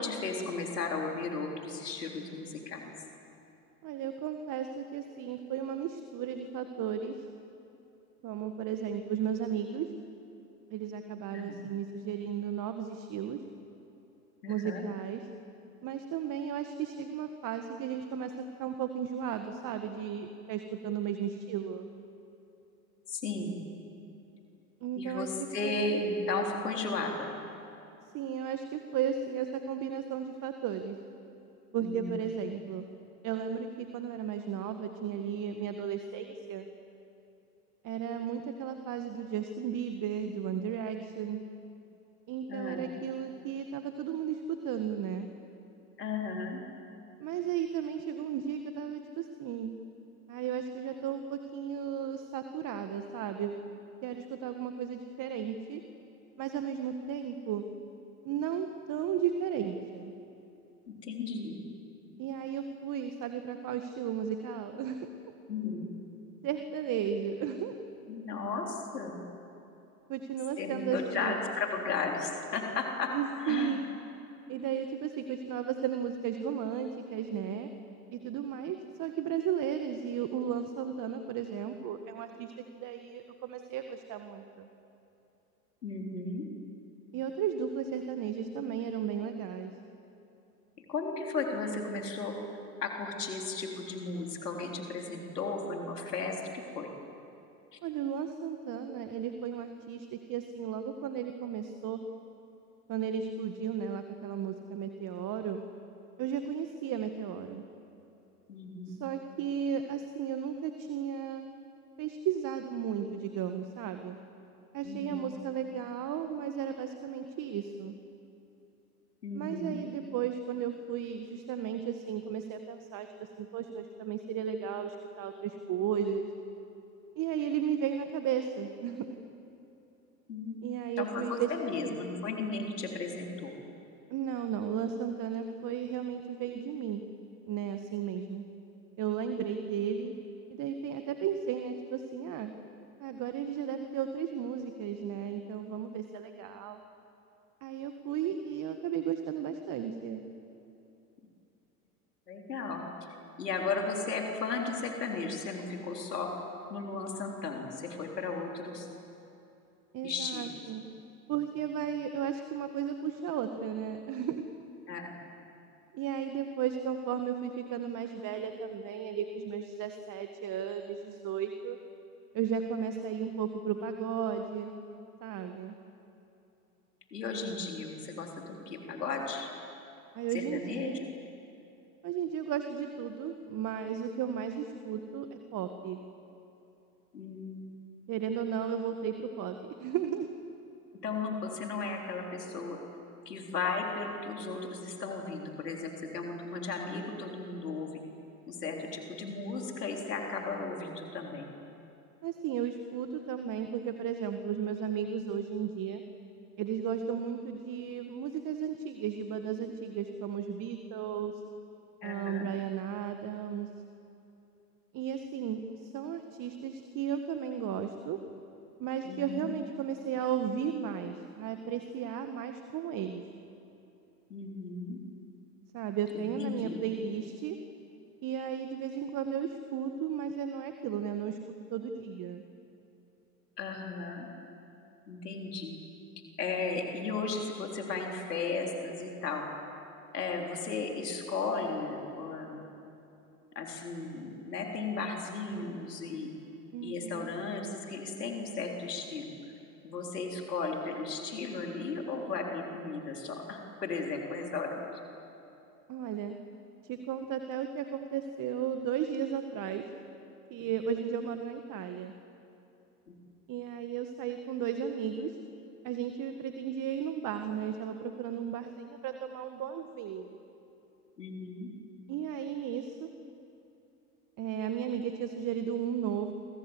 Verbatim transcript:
te fez começar a ouvir outros estilos musicais? Olha, eu confesso que assim, foi uma mistura de fatores, como por exemplo, os meus amigos, eles acabaram assim me sugerindo novos estilos Aham. musicais, mas também eu acho que chega uma fase que a gente começa a ficar um pouco enjoado, sabe, de ficar escutando o mesmo estilo. Sim. E Então acho que foi você então ficou enjoada? sim, eu acho que foi assim essa combinação de fatores. Porque, por Uhum. exemplo, eu lembro que quando eu era mais nova, tinha ali a minha adolescência, era muito aquela fase do Justin Bieber, do One Direction, então era Hã. aquilo que estava todo mundo escutando, né. Aham. Mas aí também chegou um dia que eu estava tipo assim: "Ai, eu acho que eu já tô um pouquinho saturada, sabe, eu quero escutar alguma coisa diferente, mas ao mesmo tempo, não tão diferente". Entendi. E aí eu fui, sabe pra qual estilo musical? Hum. Sertanejo. Nossa! Continua Você sendo mudou de assim. alhos pra bugalhos. Sim. E daí, tipo assim, continuava sendo músicas românticas, né, e tudo mais, só que brasileiras. E o o Luan Santana, por exemplo, é um artista que daí eu comecei a gostar muito. Uhum. E outras duplas sertanejas também eram bem legais. E como que foi que você começou a curtir esse tipo de música? Alguém te apresentou, foi numa festa, o que foi? Olha, o Luan Santana, ele foi um artista que, assim, logo quando ele começou, quando ele explodiu, né, lá com aquela música Meteoro, eu já conhecia Meteoro. Só Uhum. que, assim, eu nunca tinha pesquisado muito, digamos, sabe. Achei a música Uhum. legal, mas era basicamente isso. Mas aí Uhum. depois, quando eu fui justamente, assim, comecei a pensar, tipo assim: "Poxa, eu acho que também seria legal escutar outras coisas". E aí ele me veio na cabeça. E Hum. aí eu Então foi fui você mesma, não pesquisando. foi ninguém que te apresentou? Não, não, o Luan Santana foi realmente veio de mim, né, assim mesmo. Eu lembrei dele, e daí pen até pensei, né, tipo assim: "Ah, agora ele já deve ter outras músicas, né, então vamos ver se é legal". Aí eu fui e eu acabei gostando bastante. Legal. E agora você é fã de sertanejo, você não ficou só no Luan Santana, você foi para outros estilos. Exato. Porque vai eu acho que uma coisa puxa a outra, né. É. E aí depois, conforme eu fui ficando mais velha também, ali com os meus dezessete anos, dezoito, eu já começo a ir um pouco para o pagode, sabe. E hoje em dia você gosta do quê? Pagode? Aí hoje em Sertanejo? dia hoje em dia eu gosto de tudo, mas o que eu mais escuto é pop. Hum. Querendo ou não, eu voltei para o pop. Então não você não é aquela pessoa que vai pelo que os outros estão ouvindo, por exemplo, você tem uma turma de amigo, todo mundo ouve um certo tipo de música e você acaba ouvindo também? Assim, eu escuto também, porque, por exemplo, os meus amigos hoje em dia, eles gostam muito de músicas antigas, de bandas antigas, como os Beatles, hã, Aham. Bryan Adams. E assim, são artistas que eu também gosto, mas que eu realmente Uhum. comecei a ouvir mais, a apreciar mais com eles. Uhum. Sabe, eu tenho na minha Entendi. playlist, e aí de vez em quando eu escuto, mas é não é aquilo, né, eu não escuto todo dia. Aham. Entendi. Eh, e hoje se você vai em festas e tal, eh, você escolhe, hã, assim, né, tem barzinhos e e Uhum. restaurantes que eles têm um certo estilo. Você escolhe pelo estilo ali ou vai pela comida só? Por exemplo, restaurante. Olha, te conto até o que aconteceu dois dias atrás, que hoje em dia eu moro na Itália. E aí eu saí com dois amigos, a gente pretendia ir num bar, né, a gente estava procurando um barzinho pra tomar um bom vinho. Uhum. E aí nisso, eh, a minha amiga tinha sugerido um novo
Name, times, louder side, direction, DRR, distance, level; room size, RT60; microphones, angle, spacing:
voice 1, 0.0-2.9 11.3-11.6 14.4-14.9 23.1-23.6 25.0-27.3 31.8-32.2 42.5-42.9 46.0-46.6 60.9-61.6 65.5-65.9 68.1-69.2 70.6-73.8 85.8-86.5 90.9-92.3 92.8-96.9 97.7-97.8 108.5-108.9 114.8-115.3 119.2-119.8 130.3-130.6 131.0-133.5 152.3-152.8 153.4-156.3 156.7-158.9 160.0-160.5 164.9-165.2 177.1-179.5 180.3-181.0 187.1-187.7 191.0-192.8 193.3-198.0 198.5-201.5 212.0-212.5 219.0-219.5 224.3-225.0 226.1-226.8 233.6-234.3 235.1-235.8 236.4-239.5 240.1-242.6 243.6-246.3 246.8-249.3 249.8-254.8 263.1-263.2 271.2-271.7, left 4 dB, 85° left, 1 dB, 3.9 m, -35 dB
voice 2, 3.8-7.2 8.2-9.9 10.7-13.4 14.5-15.2 15.8-18.3 18.6-21.9 24.8-25.3 25.6-25.9 28.1-31.0 31.7-32.8 33.2-36.7 37.8-41.4 42.3-45.3 47.2-49.7 50.3-53.7 54.0-55.8 56.4-57.6 58.3-60.1 62.2-65.1 66.4-67.7 70.1-71.4 73.1-73.8 74.5-77.7 78.1-84.7 87.1-89.7 97.8-102.0 102.9-105.6 106.2-107.6 108.9-111.5 112.0-114.2 114.7-117.9 119.3-126.3 127.2-129.1 130.6-132.0 134.1-137.0 137.5-138.4 139.0-140.1 140.5-142.5 143.0-146.8 147.6-150.3 159.9-160.9 161.3-164.5 165.9-171.8 172.3-174.7 175.2-175.8 180.2-181.0 182.0-186.0 188.1-190.3 202.2-206.0 206.6-211.3 212.0-213.7 214.9-218.2 218.8-223.2 225.7-227.6 228.2-231.4 231.7-232.4 246.7-247.3 255.9-256.4 256.8-259.8 260.5-262.1 263.5-265.4 265.8-270.4 272.1-273.1 274.4-276.3, right 8 dB, 40° right, 7 dB, 1.8 m, -34 dB
29.0 x 25.0 x 8.1 m, 2.8 s
hypercardioid pair, 85°, 47 cm